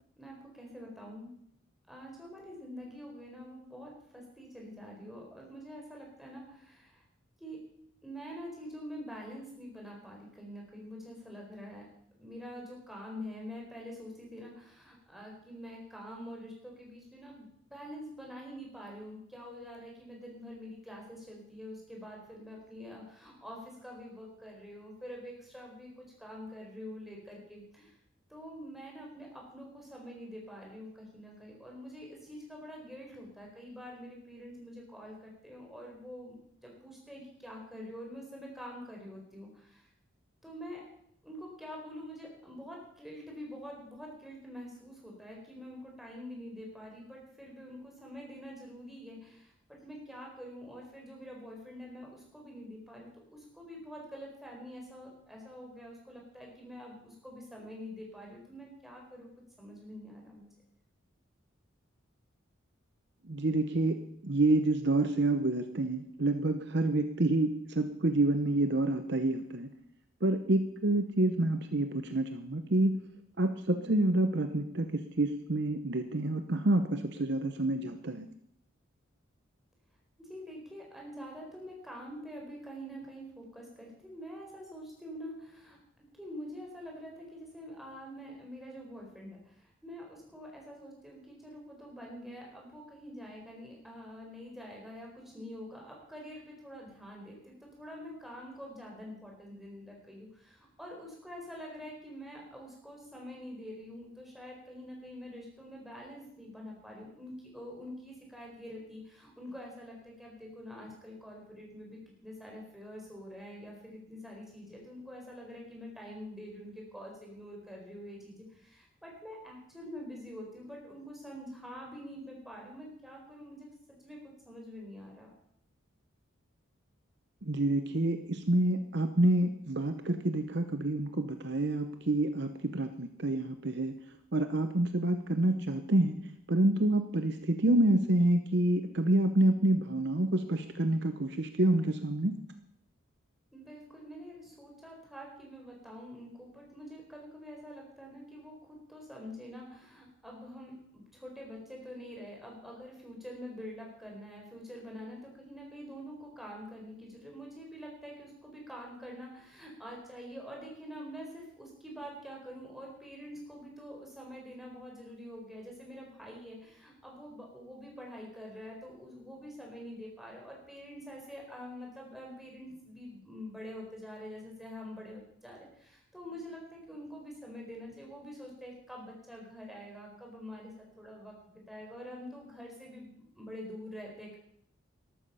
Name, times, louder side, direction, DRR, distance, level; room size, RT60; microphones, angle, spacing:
voice 1, 0.2-1.3 1.9-7.0 7.4-7.6 8.0-11.9 12.2-27.9 28.3-39.9 40.4-40.8 41.2-59.3 59.6-60.5 80.2-85.8 86.1-123.7 124.0-124.2 124.4-125.3 143.5-184.4, equal, ahead, -2 dB, 4.3 m, -46 dB
voice 2, 63.2-64.0 64.2-69.7 70.2-73.0 73.4-74.9 75.2-78.3 127.4-133.9 134.3-136.2 136.5-142.4, right 1 dB, 55° right, 8 dB, 0.9 m, -28 dB
13.5 x 12.5 x 5.6 m, 0.70 s
head